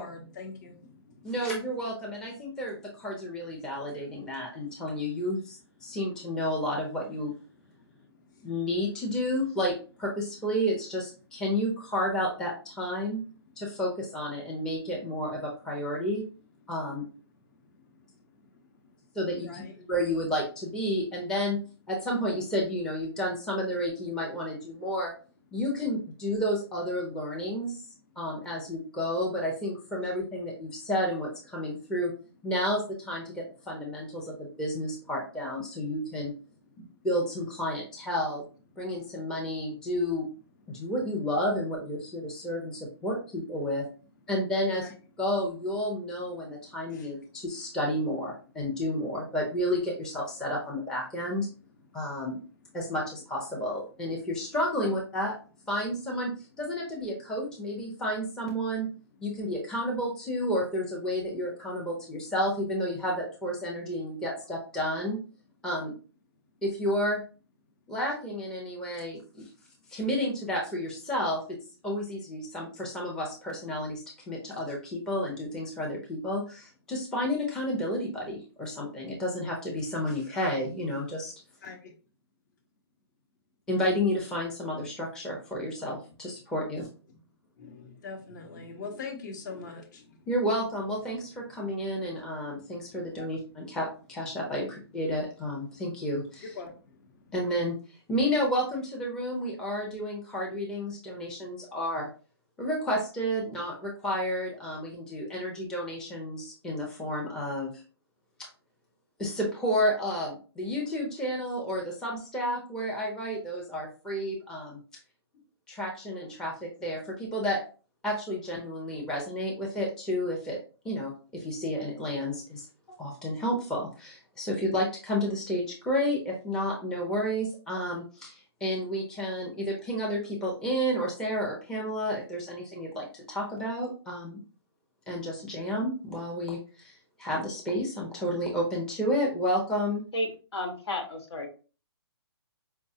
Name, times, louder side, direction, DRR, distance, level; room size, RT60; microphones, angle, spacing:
voice 1, 0.0-1.3 5.8-6.0 7.8-8.5 17.5-18.7 19.0-19.1 19.4-19.8 36.8-37.0 39.0-39.1 40.7-40.8 44.7-44.9 46.4-47.3 54.8-54.9 81.6-81.9 86.8-86.9 87.6-90.3 91.8-92.1 92.4-92.9 93.2-93.3 94.6-94.7 95.7-95.8 96.4-97.2, left 4 dB, 45° left, 3 dB, 0.9 m, -44 dB
voice 2, 1.2-7.3 8.4-13.2 13.6-16.2 16.7-17.0 19.1-21.6 21.9-25.1 25.5-27.7 28.2-32.1 32.4-36.3 36.8-38.4 38.8-40.3 40.7-43.9 44.3-44.9 45.2-51.5 51.9-52.4 52.7-55.3 55.7-56.3 56.6-58.9 59.2-65.2 65.6-65.9 66.6-67.2 67.9-69.5 69.9-71.4 71.8-81.3 83.7-86.9 90.3-94.6 94.9-96.4 97.3-97.8 98.1-102.1 102.6-107.7 109.2-114.8 115.7-117.6 118.0-120.6 120.8-122.7 123.0-134.4 135.1-136.9 137.2-140.0, equal, 5° left, -2 dB, 0.5 m, -31 dB
voice 3, 140.1-141.5, left 1 dB, 75° left, 3 dB, 1.3 m, -32 dB
4.7 x 2.2 x 2.7 m, 0.36 s
hypercardioid pair, 155°, 14 cm